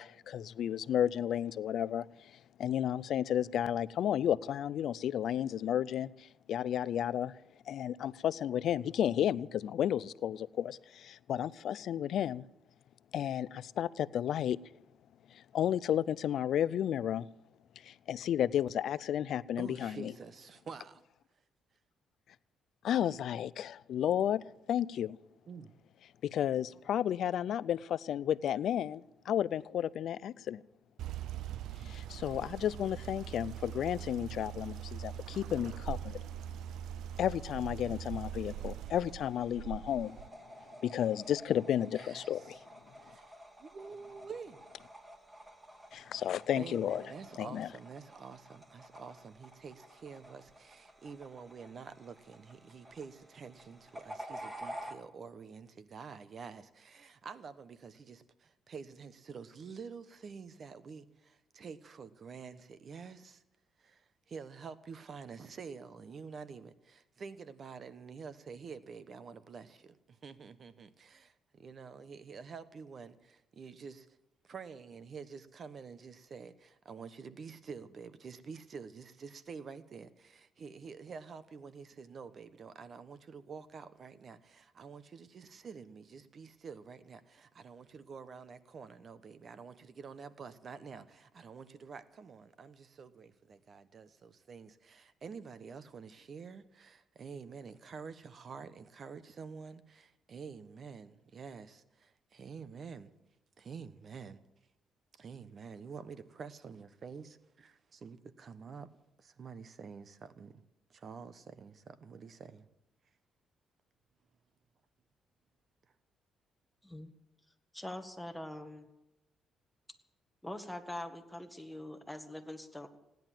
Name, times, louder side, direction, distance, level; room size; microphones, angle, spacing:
voice 1, 0.0-7.3 7.7-12.4 13.1-14.6 15.3-17.3 17.8-20.1 22.8-25.2 26.2-30.6 31.8-36.2 37.2-40.2 40.8-42.6 45.9-47.0 47.4-47.7, left 10 dB, 70° left, 0.4 m, -32 dB
voice 2, 19.6-21.0 25.5-25.7 41.9-42.6 43.0-43.3 43.6-44.6 46.5-63.4 63.8-74.1 74.4-103.1 103.6-104.4 105.1-108.9 109.2-110.6 110.9-112.7, right 5 dB, 50° right, 1.1 m, -48 dB
sound 1, 31.0-40.3, right 10 dB, 80° right, 0.4 m, -42 dB
sound 2, 38.5-54.9, right 1 dB, 15° right, 2.2 m, -51 dB
voice 3, 117.7-118.9 120.4-122.9, left 1 dB, 5° left, 1.7 m, -43 dB
17.0 x 10.5 x 7.5 m
cardioid pair, 90°, 0 cm